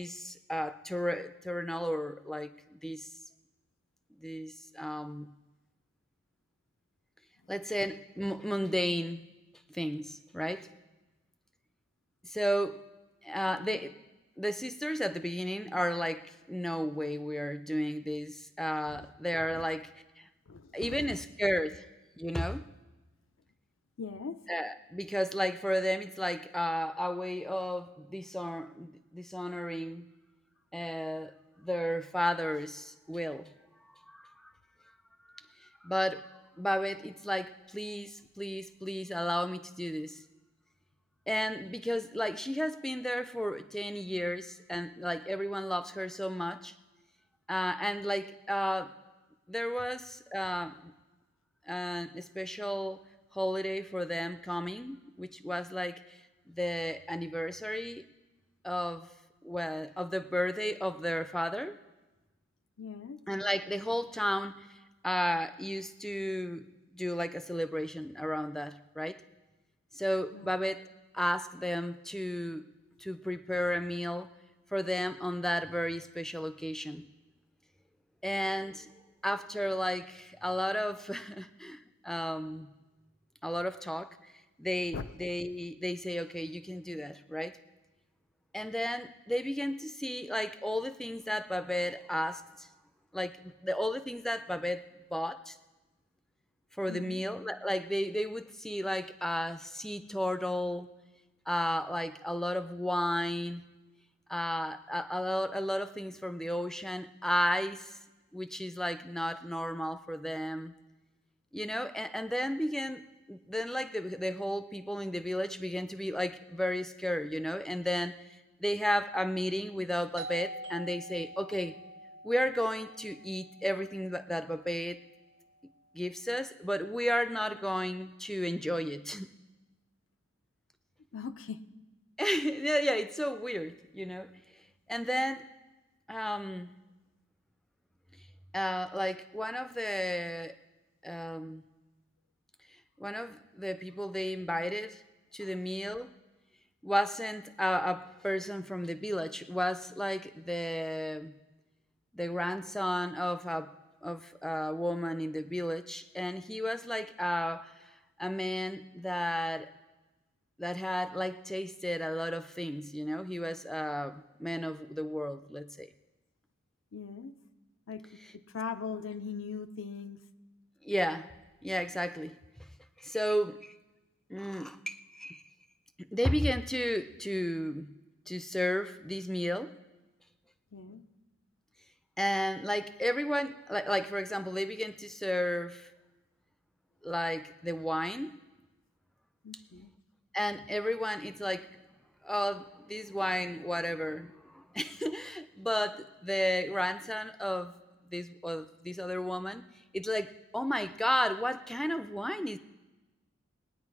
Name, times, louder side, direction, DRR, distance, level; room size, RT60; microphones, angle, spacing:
voice 1, 0.0-3.1 4.2-5.3 7.5-9.3 9.7-10.7 12.2-12.8 13.2-13.9 14.4-19.9 20.2-20.3 20.7-21.8 22.2-22.6 24.5-30.1 30.7-33.5 34.1-34.5 35.3-36.3 36.6-40.2 41.3-46.7 47.5-48.9 49.5-50.9 51.7-53.0 53.3-56.2 56.5-58.0 58.6-59.1 59.4-61.8 63.3-64.7 65.0-66.7 66.9-69.2 69.9-70.8 71.1-72.6 73.0-74.3 74.7-77.0 78.2-78.9 79.2-82.7 83.4-84.2 84.6-87.6 88.5-92.7 93.1-94.8 95.1-95.6 96.8-100.9 101.5-103.6 104.3-107.9 108.3-110.7 111.5-113.0 113.3-118.1 118.6-121.7 122.2-125.0 125.9-129.3 132.2-134.3 134.9-135.5 136.1-136.7 138.5-140.5 141.0-141.6 143.0-145.0 145.3-146.1 146.8-151.3 152.1-153.7 154.0-157.7 158.2-159.7 160.6-165.9 170.8-171.3 171.6-172.3 173.0-173.7 174.3-175.4 176.0-177.9 178.3-179.7 182.2-185.9 187.0-188.3 190.3-191.7 192.2-197.7 198.1-199.6 199.9-202.6, equal, ahead, 11 dB, 0.4 m, -33 dB
voice 2, 13.5-13.8 18.9-19.1 19.5-19.7 20.5-21.1 24.0-24.4 62.8-63.2 70.3-70.5 84.9-85.1 96.9-97.2 131.1-131.6 145.4-145.6 166.9-167.3 167.9-170.2 180.7-181.1 189.4-189.9, left 5 dB, 85° left, 11 dB, 0.6 m, -40 dB
Doorbell, 120.2-125.6, right 1 dB, 60° right, 1.0 m, -46 dB
19.5 x 9.5 x 4.7 m, 1.1 s
head